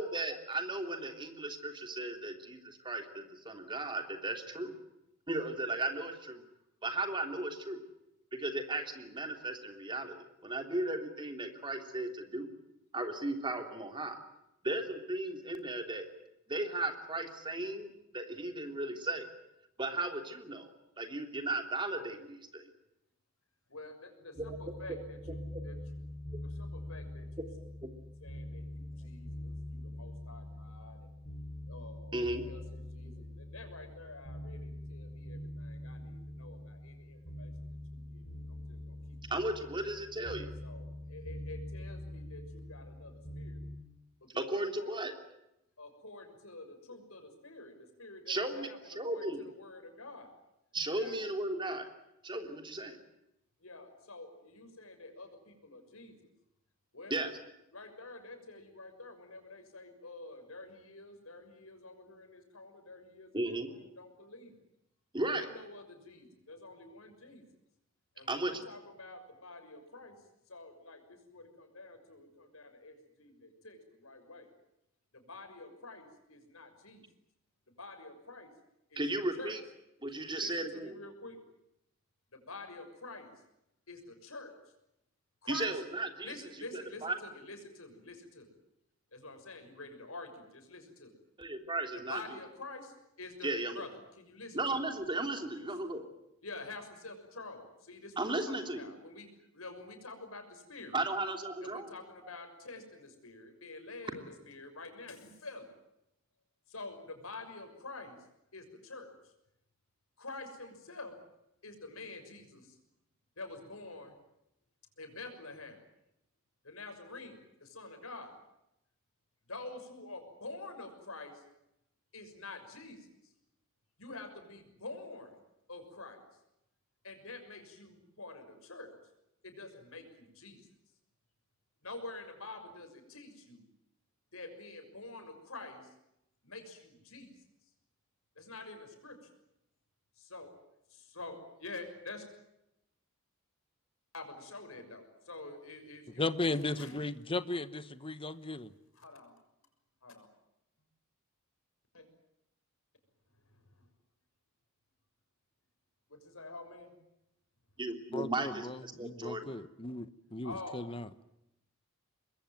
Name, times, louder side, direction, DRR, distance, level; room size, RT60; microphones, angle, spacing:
voice 1, 0.0-4.7 5.3-6.4 6.8-7.8 8.3-10.2 10.4-12.5 12.9-14.2 14.6-16.1 16.5-19.3 19.8-20.7 21.0-22.7 24.4-24.6 27.8-27.9 32.1-32.5 39.3-40.6 44.3-45.1 48.3-49.5 50.7-51.8 52.2-53.0 57.1-57.3 63.3-63.7 65.1-65.5 68.3-68.6 79.0-79.6 80.0-81.0 85.5-86.3 86.7-87.1 91.4-92.2 93.4-93.8 94.5-96.0 98.2-98.9 100.9-101.9 157.8-159.5, right 2 dB, 25° right, 6 dB, 3.2 m, -36 dB
voice 2, 23.7-25.7 26.4-27.5 28.2-31.1 31.7-39.0 39.2-39.6 40.6-43.6 44.2-45.0 45.8-50.4 50.9-51.2 53.6-56.3 56.9-57.2 57.7-64.6 65.3-67.4 68.1-70.2 70.5-74.5 75.1-77.0 77.7-78.5 78.9-79.0 79.4-79.5 80.1-81.4 82.3-83.3 83.9-84.5 85.4-85.8 86.2-88.5 89.1-91.1 92.1-93.9 94.2-94.8 95.6-95.7 96.4-99.3 99.5-101.0 101.6-105.7 106.7-108.2 108.5-109.3 110.2-111.2 111.6-112.8 113.4-114.1 115.0-115.8 116.6-118.4 119.5-121.4 122.1-123.3 124.0-125.4 125.7-126.2 127.0-128.9 129.4-130.6 131.8-133.7 134.3-135.9 136.4-137.3 138.4-139.2 140.3-140.5 140.9-142.3 144.1-147.0 148.9-149.4 150.0-150.3 151.9-152.1 153.5-153.9 156.1-156.9 160.4-160.8, left 2 dB, 85° left, 6 dB, 6.4 m, -48 dB
sound 1, 24.4-43.8, left 1 dB, 45° left, 4.3 m, -44 dB
voice 3, 146.2-148.7 158.1-161.1, left 2 dB, 25° left, 14 dB, 1.1 m, -36 dB
25.0 x 22.0 x 9.3 m, 0.83 s
head